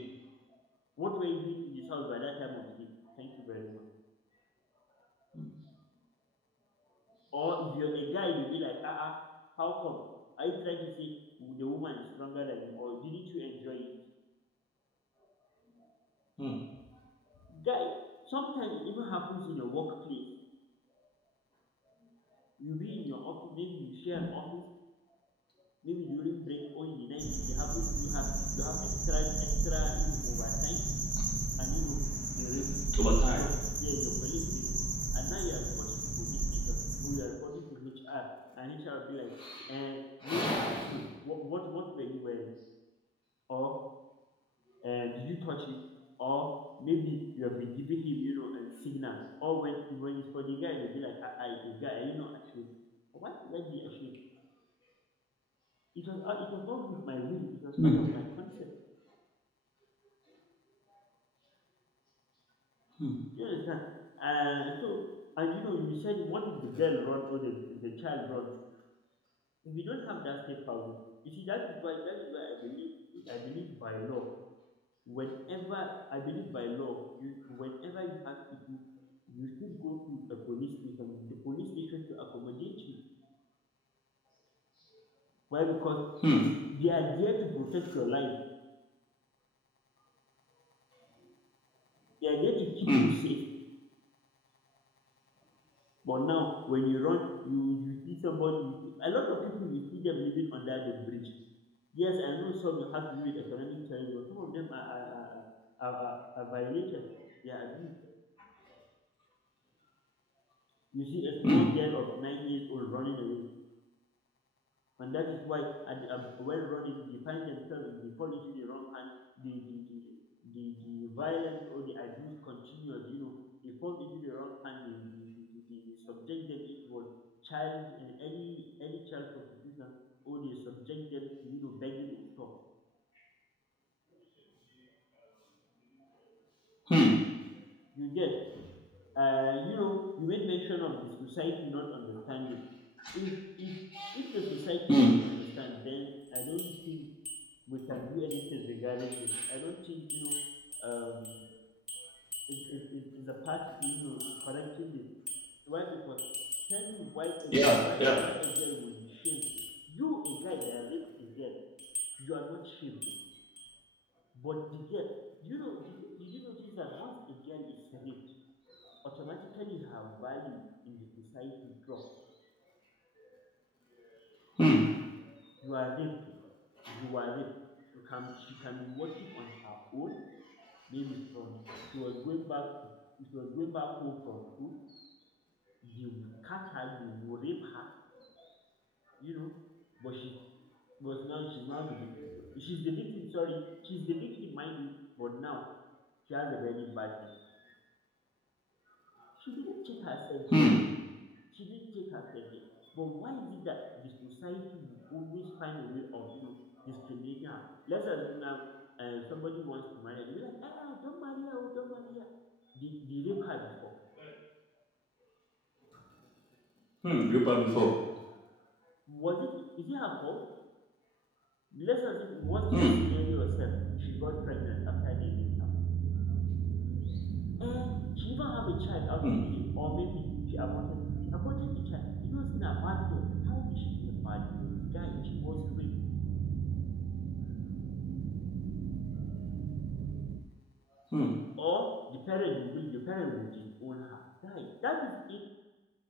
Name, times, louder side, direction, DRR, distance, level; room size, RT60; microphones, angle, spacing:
voice 1, 1.0-2.9 3.2-3.8 7.3-9.1 9.6-10.0 10.4-11.1 11.4-13.9 17.5-17.9 18.3-20.2 22.6-24.6 25.8-28.2 28.5-28.8 29.1-30.8 31.6-32.0 32.3-32.6 33.3-33.5 33.8-34.6 35.1-36.8 37.0-38.2 38.6-39.3 39.7-42.5 43.5-43.7 44.8-45.8 46.2-46.5 46.8-52.7 53.1-54.1 55.9-58.7 63.4-63.8 64.2-65.0 65.4-68.5 69.6-70.9 71.2-74.2 75.1-78.3 78.7-78.8 79.3-82.9 85.5-86.0 86.4-88.3 92.2-93.4 96.0-101.2 101.9-105.4 105.8-107.0 107.4-107.9 110.9-113.4 115.0-119.1 119.4-120.2 120.4-123.3 123.6-127.1 127.4-129.3 129.6-129.9 130.2-132.5 137.9-138.3 139.1-142.6 143.1-143.7 144.1-147.1 147.7-150.3 150.8-151.4 152.5-155.0 155.7-156.2 156.7-157.5 157.8-159.4 159.9-161.5 162.2-163.1 164.3-165.0 165.4-168.1 169.1-171.0 171.3-172.0 175.6-176.1 176.9-177.4 178.0-180.1 180.9-181.6 181.9-182.6 183.3-184.7 185.8-187.8 189.2-189.5 190.0-190.3 191.0-192.1 192.3-194.9 195.2-195.6 196.3-197.3 199.4-200.7 201.5-202.5 202.9-206.5 206.9-207.6 207.9-208.6 209.0-212.2 212.7-213.9 219.1-220.4 221.7-223.7 224.0-225.5 227.6-227.9 228.2-230.2 230.5-231.0 231.3-235.9 241.6-245.4, left 3 dB, 85° left, 2 dB, 1.1 m, -38 dB
sound 1, 27.2-37.2, right 2 dB, 40° right, 1.4 m, -33 dB
voice 2, 32.9-33.4 39.4-39.8 40.2-41.1 57.8-58.0 63.0-63.1 73.3-73.4 86.2-86.4 92.9-93.0 111.4-111.6 136.9-137.1 143.0-143.2 143.9-144.2 144.9-145.1 149.3-149.4 157.5-158.2 166.3-166.4 168.7-168.9 174.0-174.1 174.6-174.9 175.6-175.7 176.8-177.0 180.6-180.7 181.7-181.9 184.9-185.0 191.7-191.8 192.2-192.3 200.5-200.8 206.8-207.1 214.2-214.4 217.0-217.9 222.7-222.9 229.2-229.4 241.1-241.3, equal, 25° left, -3 dB, 2.3 m, -27 dB
sound 2, 146.4-146.8 147.3-147.4 147.8-147.9 148.3-148.6 149.1-149.6 150.1-151.4 151.9-152.7 153.5-154.6 155.3-155.4 156.2-157.0 157.2-157.9 158.2-158.8 159.2-159.8 160.2-160.8 161.8-162.1 163.0-163.3 163.6-163.7, left 1 dB, ahead, 1.8 m, -39 dB
sound 3, 222.4-240.4, right 8 dB, 65° right, 0.5 m, -35 dB
6.0 x 5.6 x 6.3 m, 1.1 s
wide cardioid pair, 115°, 21 cm